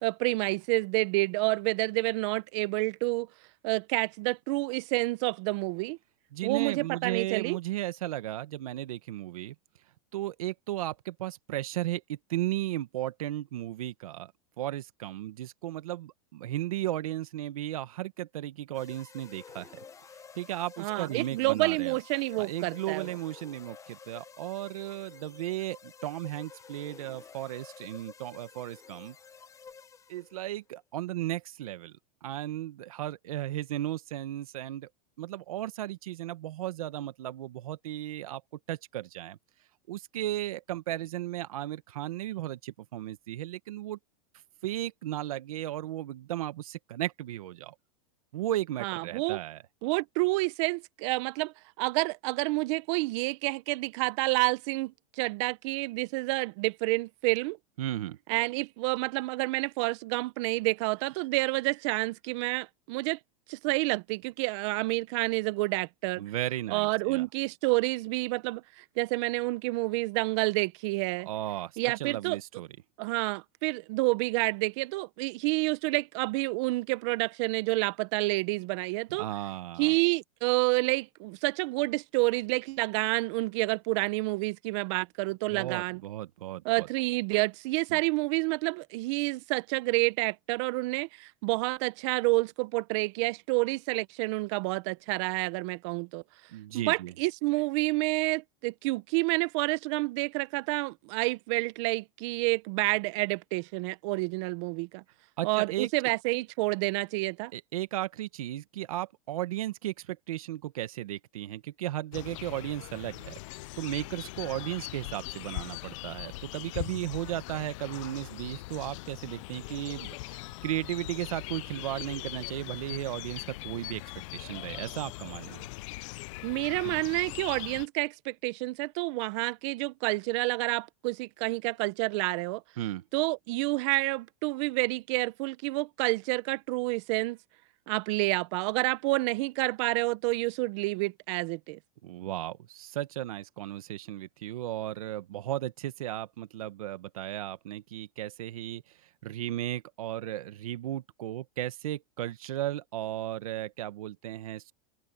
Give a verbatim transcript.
uh, premises they did, or whether they were not able to uh, catch the true essence of the movie, जी, वो नहीं मुझे पता नहीं मुझे चली। मुझे ऐसा लगा जब मैंने देखी मूवी, तो एक तो आपके पास प्रेशर है इतनी इम्पोर्टेंट मूवी का फॉरेस्ट गंप जिसको मतलब हिंदी ऑडियंस ने भी या हर के तरीके का ऑडियंस ने देखा है। ठीक है, आप उसका हाँ, एक रीमेक बना ग्लोबल रहे हैं। इमोशन अ, इवोक एक करता है ग्लोबल वो। इमोशन इमोक करता है और the way Tom Hanks played forest in Forrest Gump is like on the next level and her uh, his innocence and मतलब और सारी चीज़ें ना बहुत ज़्यादा मतलब वो बहुत ही आपको टच कर जाएँ। उसके कंपैरिज़न में आमिर खान ने भी बहुत अच्छी परफ़ॉर्मेंस दी है, लेकिन वो फ़ेक ना लगे और वो एकदम आप उससे कनेक्ट भी हो जाओ, वो एक मैटर हाँ, वो रहता है। वो ट्रू इसेंस अ, मतलब अगर अगर मुझे कोई ये कह के दिखाता लाल सिंह चड्ढा कि this is a different film, hmm, hmm. And if मतलब अगर मैंने फॉरेस्ट गंप नहीं देखा होता तो देयर वाज़ अ चांस कि मैं मुझे च- सही लगती, क्योंकि अ, Aamir Khan is a good actor very nice और या उनकी स्टोरीज़ भी मतलब जैसे मैंने उनकी मूवीज़ दंगल देखी है ओह! या सच अ फिर तो लवली अ, स्टोरी। हाँ, फिर धोबी घाट देखी है, तो ही यूज्ड टू लाइक अभी उनके प्रोडक्शन ने जो लापता लेडीज़ बनाई है, तो ही हाँ, अ, like such a good stories like लगान, उनकी अगर पुरानी मूवीज़ की मैं बात करूँ तो बहुत, लगान, बहुत, बहुत, अ, बहुत। थ्री इडियट्स, ये हुँ, सारी मूवीज़ मतलब he is such a great actor और उनने बहुत अच्छा रोल्स को पोर्ट्रे किया, स्टोरी सिलेक्शन उनका बहुत अच्छा रहा है अगर मैं कहूँ तो। जी, बट जी। इस मूवी में त क्योंकि मैंने फॉरेस्ट गंप देख रखा था, आई फेल्ट लाइक कि ये एक बैड एडप्टेशन है ओरिजिनल मूवी का अच्छा और एक उसे ची वैसे ही छोड़ देना चाहिए था। ए एक आखिरी चीज़ कि आप ऑडियंस की एक्सपेक्टेशन को कैसे देखती हैं? क्योंकि हर जगह के ऑडियंस अलग है, तो मेकर्स को ऑडियंस के हिसाब से बनाना पड़ता है। तो कभी-कभी हो जाता है, कभी उन्नीस बीस तो आप कैसे देखते हैं कि क्रिएटिविटी के साथ कोई खिलवाड़ नहीं करना चाहिए, भले ही ऑडियंस का कोई भी एक्सपेक्टेशन रहे, ऐसा आपका मानना है? मेरा मानना है कि ऑडियंस का एक्सपेक्टेशंस है, तो वहाँ के जो कल्चरल, अगर आप किसी कहीं का कल्चर ला रहे हो हुँ, तो you have to be very careful कि वो कल्चर का ट्रू इसेंस आप ले आ पाओ। अगर आप वो नहीं कर पा रहे हो तो you should leave it as it is. Wow! Such a nice conversation with you और बहुत अच्छे से आप मतलब अ, बताया आपने कि कैसे ही रीमेक और रीबूट को कैसे कल्चरल और अ, क्या बोलते हैं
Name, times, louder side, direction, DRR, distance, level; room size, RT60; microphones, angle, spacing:
voice 1, 0.0-3.3 3.6-6.0 6.4-7.6 20.8-23.1 48.8-49.4 49.8-57.6 58.3-63.2 63.5-66.2 66.7-71.3 71.8-72.4 73.0-79.3 79.8-86.0 86.6-96.2 96.7-105.0 105.4-107.5 126.4-132.6 133.1-137.4 137.9-141.8, right 24 dB, 55° right, 1.2 m, -29 dB
voice 2, 6.3-9.5 10.1-14.3 14.6-19.8 20.3-22.0 22.4-29.1 30.1-31.9 32.2-34.9 35.2-38.4 38.7-39.4 39.9-44.0 44.6-47.7 48.3-49.6 57.8-58.2 66.2-67.3 71.2-72.7 79.2-79.9 85.5-86.9 87.9-88.0 96.5-97.1 105.4-105.9 107.5-113.4 113.8-124.0 124.3-125.6 132.8-133.0 142.0-154.7, right 14 dB, 80° right, 1.3 m, -35 dB
sound 1, 18.7-30.5, left 6 dB, 15° left, 1.2 m, -51 dB
sound 2, 112.1-127.9, left 21 dB, 60° left, 0.5 m, -41 dB
open air
supercardioid pair, 130°, 18 cm